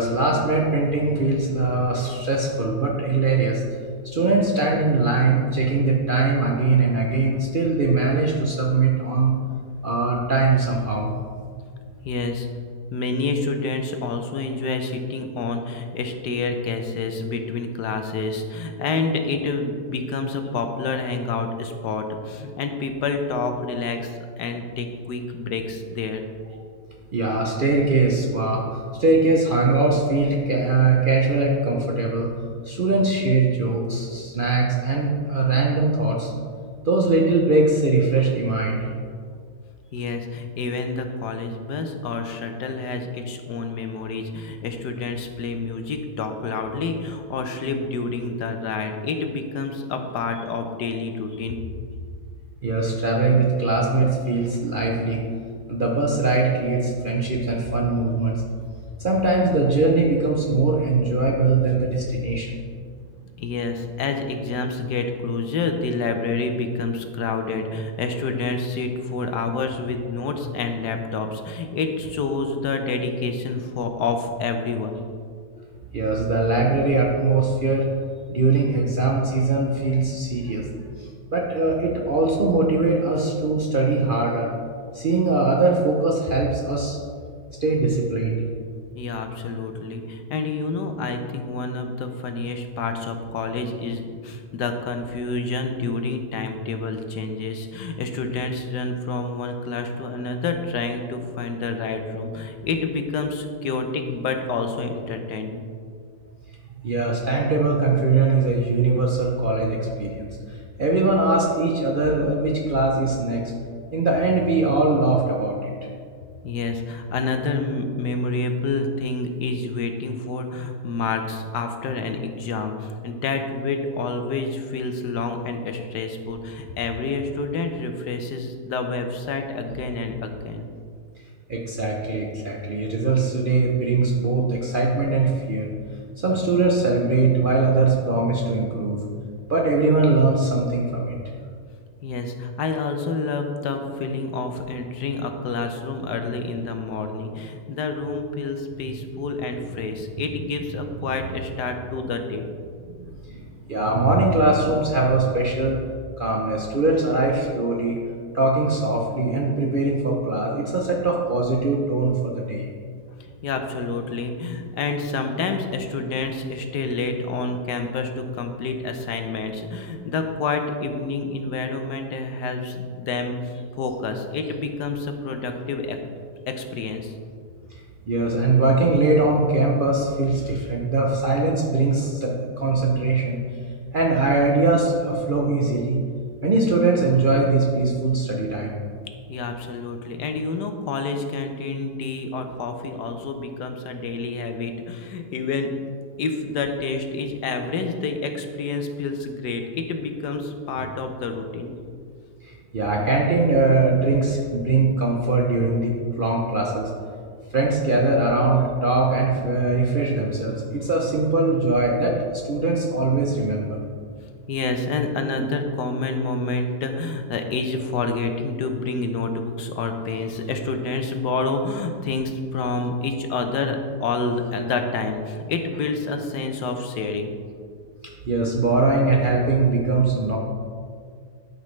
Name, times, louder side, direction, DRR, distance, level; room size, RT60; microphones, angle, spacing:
voice 1, 0.0-3.6 4.1-9.3 9.8-11.1 13.1-13.3 27.1-32.3 32.6-36.3 36.8-38.9 50.3-50.4 52.6-55.2 55.7-58.4 59.0-62.5 75.9-77.9 78.3-80.7 81.0-84.5 84.9-87.0 87.6-88.4 106.8-113.5 113.9-115.7 131.5-135.7 136.2-139.0 139.5-141.1 150.2-151.4 153.3-153.4 153.7-155.8 156.2-158.0 158.3-162.7 178.1-183.4 183.9-186.0 186.4-188.8 200.8-200.9 202.4-206.9 207.5-212.1 212.5-213.8 228.3-230.4, right 3 dB, 50° right, -1 dB, 0.6 m, -21 dB
voice 2, 12.0-12.5 12.9-26.2 39.9-51.6 63.4-75.0 88.9-105.6 116.4-130.7 142.0-152.5 163.4-176.0 176.5-177.1 189.3-195.7 196.2-201.7 214.5-227.3, left 4 dB, 90° left, 6 dB, 1.3 m, -28 dB
12.0 x 5.4 x 3.2 m, 2.1 s
omnidirectional pair, 1.7 m